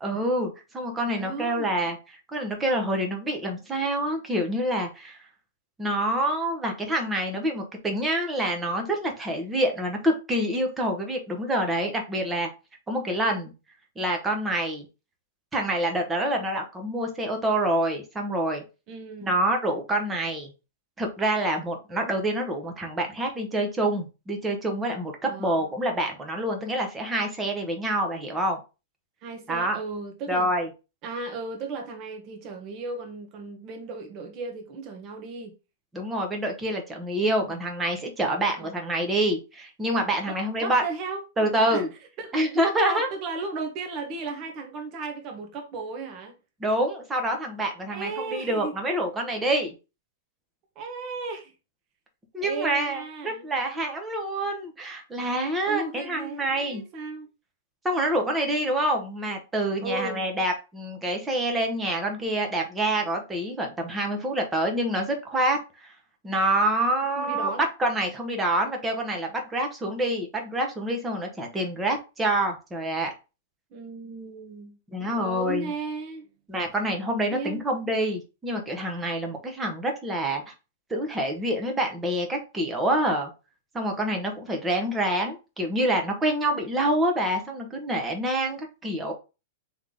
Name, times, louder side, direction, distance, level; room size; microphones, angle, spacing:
voice 1, 0.0-2.0 2.3-5.2 5.8-12.5 12.9-13.5 14.0-14.9 15.5-18.6 19.2-20.5 21.0-28.6 29.5-29.8 30.3-30.7 35.9-40.8 41.4-41.9 42.3-43.1 46.6-49.7 52.3-56.8 57.8-65.9 66.2-67.5 67.8-73.1 74.9-75.7 76.5-80.4 80.9-83.3 83.7-89.1, right 1 dB, 10° right, 1.0 m, -27 dB
voice 2, 1.0-1.8 18.9-19.4 25.2-25.7 29.2-30.5 31.0-35.5 37.5-37.6 38.5-38.7 40.3-41.9 42.2-42.3 42.8-46.4 47.9-48.7 50.7-51.5 52.4-53.5 55.6-57.3 59.8-60.2 67.1-67.7 73.7-76.3 77.3-77.7, right 4 dB, 35° right, 1.3 m, -35 dB
3.5 x 3.2 x 3.8 m
hypercardioid pair, 140°, 0 cm